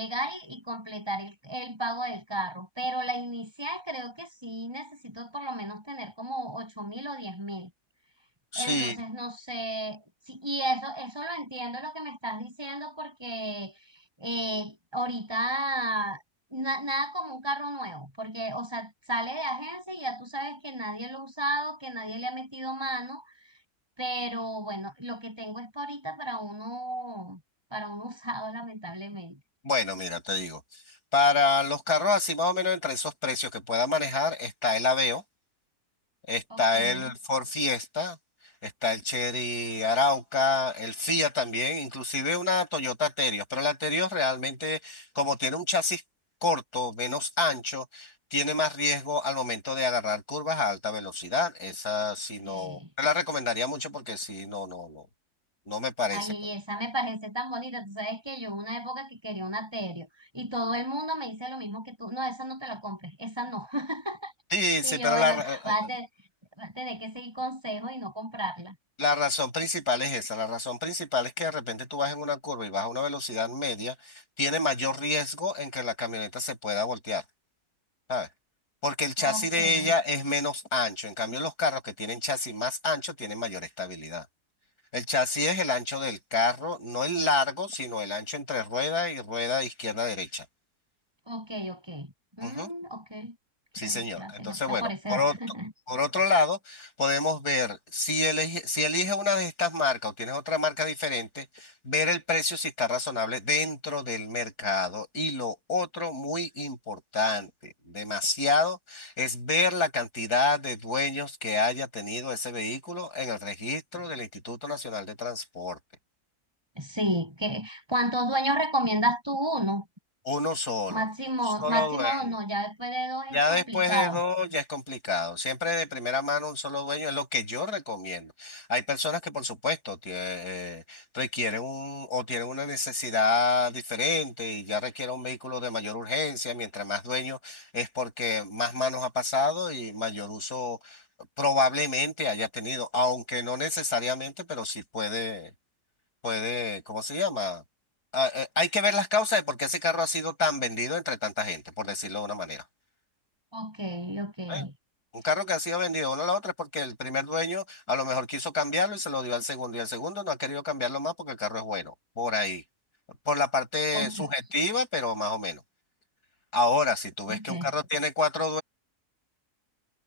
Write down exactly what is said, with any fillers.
llegar y, y completar el, el pago del carro. Pero la inicial creo que sí necesito por lo menos tener como ocho mil o diez mil. Sí, Entonces, no sé, sí, y eso, eso lo entiendo lo que me estás diciendo porque eh, ahorita na- nada como un carro nuevo, porque, o sea, sale de agencia y ya tú sabes que nadie lo ha usado, que nadie le ha metido mano, pero bueno, lo que tengo es para ahorita para uno, para uno usado, lamentablemente. bueno, mira, te digo, para los carros así más o menos entre esos precios que pueda manejar está el Aveo, Ok, está el Ford Fiesta, está el Chery Arauca, el Fiat también, inclusive una Toyota Terios, pero la Terios realmente, como tiene un chasis corto, menos ancho, tiene más riesgo al momento de agarrar curvas a alta velocidad. Esa sí no, sí. te la recomendaría mucho porque sí, no, no, no, no me parece, pues. Ay, esa me parece tan bonita. Tú sabes que yo una época que quería un Aterio y todo el mundo me dice lo mismo que tú. No, esa no te la compres, esa no. Sí, sí, Y yo, pero bueno, la, vas a, te- vas a tener que seguir consejos y no comprarla. La razón principal es esa. La razón principal es que de repente tú vas en una curva y vas a una velocidad media, tiene mayor riesgo en que la camioneta se pueda voltear, ¿sabes? Porque el chasis Ok, de ella es menos ancho. En cambio, los carros que tienen chasis más ancho tienen mayor estabilidad. El chasis es el ancho del carro, no el largo, sino el ancho entre rueda y rueda izquierda-derecha. ok, ok. Mm, ok. Sí, Bueno, señor. gracias, Entonces, gracias por bueno, ese por dato. otro, por otro lado, podemos ver si elige, si elige una de estas marcas o tienes otra marca diferente, ver el precio si está razonable dentro del mercado. Y lo otro muy importante, demasiado, es ver la cantidad de dueños que haya tenido ese vehículo en el registro del Instituto Nacional de Transporte. Sí, que, ¿cuántos dueños recomiendas tú? Uno. Uno solo, un Máximo, solo máximo dos, dueño. no, ya después de dos es Ya después de complicado. dos ya es complicado. Siempre de primera mano un solo dueño es lo que yo recomiendo. Hay personas que por supuesto tie- eh, requieren un o tienen una necesidad diferente y ya requieren un vehículo de mayor urgencia. Mientras más dueños es porque más manos ha pasado y mayor uso probablemente haya tenido, aunque no necesariamente, pero sí puede puede, ¿cómo se llama? Ah, eh, hay que ver las causas de por qué ese carro ha sido tan vendido entre tanta gente, por decirlo de una manera. Ok, ok. ¿Eh? Un carro que ha sido vendido uno a la otra es porque el primer dueño a lo mejor quiso cambiarlo y se lo dio al segundo, y el segundo no ha querido cambiarlo más porque el carro es bueno, por ahí. Por la parte Ok, subjetiva, pero más o menos. Ahora, si tú ves que un ok. carro tiene cuatro dueños,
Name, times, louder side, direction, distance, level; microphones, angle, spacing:
voice 1, 0.0-7.7 8.6-13.7 14.2-16.2 16.5-23.2 24.0-27.4 27.7-29.4 36.5-37.1 52.4-52.9 56.1-60.1 60.3-64.3 64.8-66.1 66.6-68.7 79.2-79.9 91.3-92.1 92.4-93.3 93.8-95.7 116.8-119.8 120.9-124.2 153.5-154.7 163.9-164.3 167.3-167.7, right 1 dB, 15° right, 6.7 m, -33 dB
voice 2, 8.5-9.0 29.6-30.6 31.1-35.2 36.3-38.2 38.6-46.0 46.4-55.1 55.7-56.3 64.5-65.9 69.0-77.2 78.1-78.3 78.8-84.3 84.9-90.5 92.4-92.7 93.7-95.4 95.9-115.8 120.3-121.0 121.6-122.4 123.3-141.0 141.4-145.5 146.2-147.6 148.1-152.6 154.5-154.6 155.1-162.6 163.3-165.6 166.5-168.6, left 3 dB, 85° left, 7.4 m, -28 dB
omnidirectional pair, 1.6 m